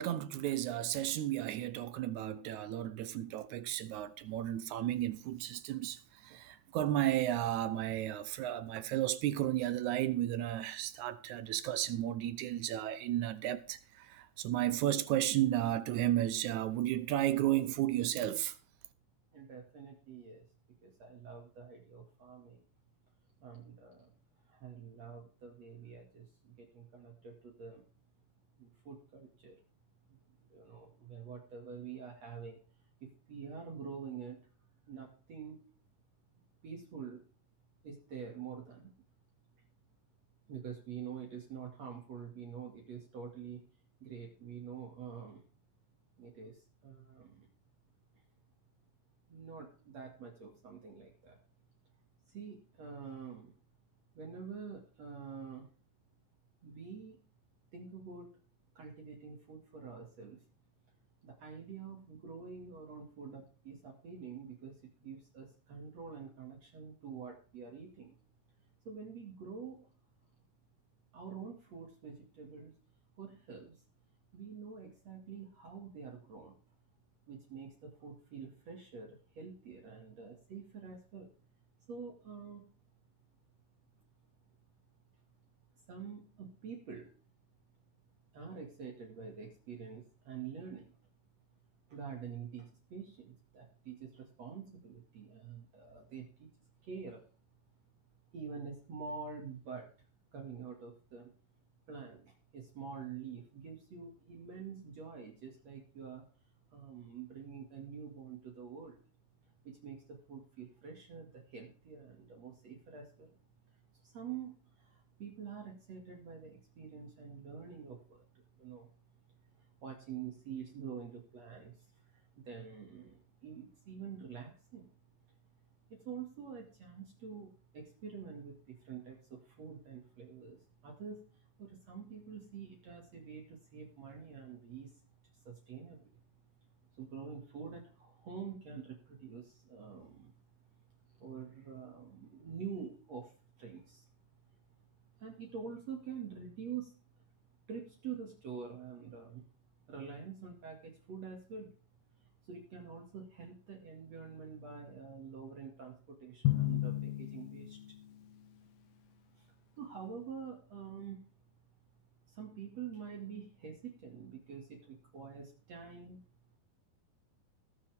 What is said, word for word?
Welcome to today's uh, session. We are here talking about uh, a lot of different topics about modern farming and food systems. I've got my uh, my uh, fr- my fellow speaker on the other line. We're gonna start uh, discussing more details uh, in uh, depth. So my first question uh, to him is: uh, Would you try growing food yourself? And definitely yes, because I love the idea of farming, and uh, I love the way we are just getting connected to the food culture. You know, where whatever we are having, if we are growing it, nothing peaceful is there more than, because we know it is not harmful. We know it is totally great. We know um, it is um, not that much of something like that. See, um, whenever uh, we think about cultivating food for ourselves, the idea of growing our own food up is appealing because it gives us control and connection to what we are eating. So when we grow our own fruits, vegetables, or herbs, we know exactly how they are grown, which makes the food feel fresher, healthier, and uh, safer as well. So, um, some uh, people are excited by the experience and learning. Gardening teaches patience, that teaches responsibility, and uh, they teaches care. Even a small bud coming out of the plant, a small leaf, gives you immense joy, just like you are um, bringing a newborn to the world, which makes the food feel fresher, the healthier, and more safer as well. So some people are excited by the experience and learning of it. You know, watching seeds grow into plants, then it's even relaxing. It's also a chance to experiment with different types of food and flavors. Others, or some people, see it as a way to save money and eat sustainably. So growing food at home can reproduce um, or um, new offerings, and it also can reduce trips to the store and um, reliance on packaged food as well. So it can also help the environment by uh, lowering transportation and uh, packaging waste. So, however, um, some people might be hesitant because it requires time,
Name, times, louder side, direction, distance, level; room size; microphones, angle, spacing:
voice 1, 0.0-6.0 6.3-13.8 14.1-18.5, right 13 dB, 75° right, 1.8 m, -33 dB
voice 2, 19.3-20.4 20.8-22.6 23.4-24.1 24.5-27.8 28.6-29.6 30.1-30.2 30.5-32.6 33.0-34.4 34.9-35.6 36.6-37.2 37.8-38.9 40.5-43.6 44.0-45.4 46.2-47.5 49.3-51.4 52.3-53.5 54.1-55.7 56.6-57.2 57.7-58.3 58.7-60.4 61.2-68.2 68.8-69.9 71.1-72.7 73.2-73.7 74.3-76.6 77.3-81.3 81.9-82.7 85.9-87.1 88.3-90.9 91.9-96.5 96.8-97.2 98.3-99.9 100.3-101.3 101.9-106.2 106.7-109.0 109.6-113.3 113.9-118.9 119.6-121.8 122.0-124.9 125.9-134.9 135.3-136.2 137.0-140.3 141.2-144.1 145.2-146.9 147.7-149.4 149.9-151.8 152.5-158.0 159.4-159.5 159.8-161.3 162.3-166.2, right 6 dB, 50° right, 3.0 m, -47 dB
Drum, 156.4-158.2, left 16 dB, 85° left, 2.8 m, -33 dB
20.5 x 7.0 x 3.6 m
omnidirectional pair, 4.3 m